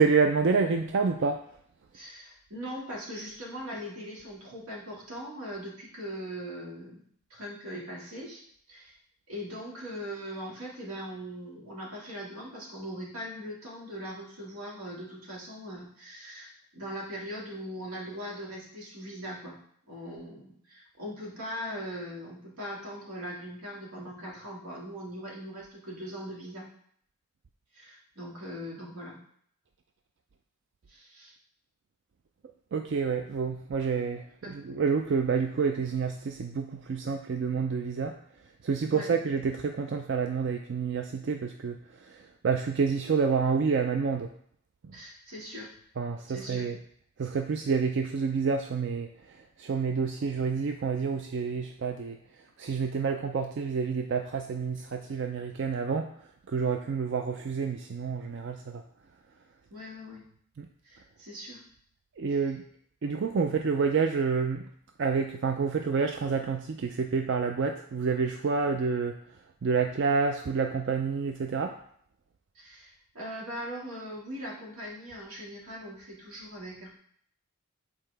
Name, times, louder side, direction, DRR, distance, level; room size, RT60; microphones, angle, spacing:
voice 1, 0.0-1.4 32.7-38.1 38.6-41.8 42.0-44.3 46.0-46.8 47.2-49.1 49.6-52.2 52.6-56.1 56.5-58.8 60.6-60.7 62.2-62.6 63.0-64.7 65.0-69.2 69.6-71.8, right 5 dB, 55° right, 5 dB, 0.4 m, -28 dB
voice 2, 1.9-7.0 7.3-8.4 8.7-9.0 9.3-19.6 19.9-26.7 27.7-29.2 30.9-31.3 34.4-34.5 38.9-39.1 44.9-45.7 46.3-46.7 59.7-60.2 60.8-61.6 62.3-62.5 72.5-76.9, equal, 90° right, -3 dB, 2.1 m, -40 dB
7.8 x 4.5 x 3.4 m, 0.64 s
head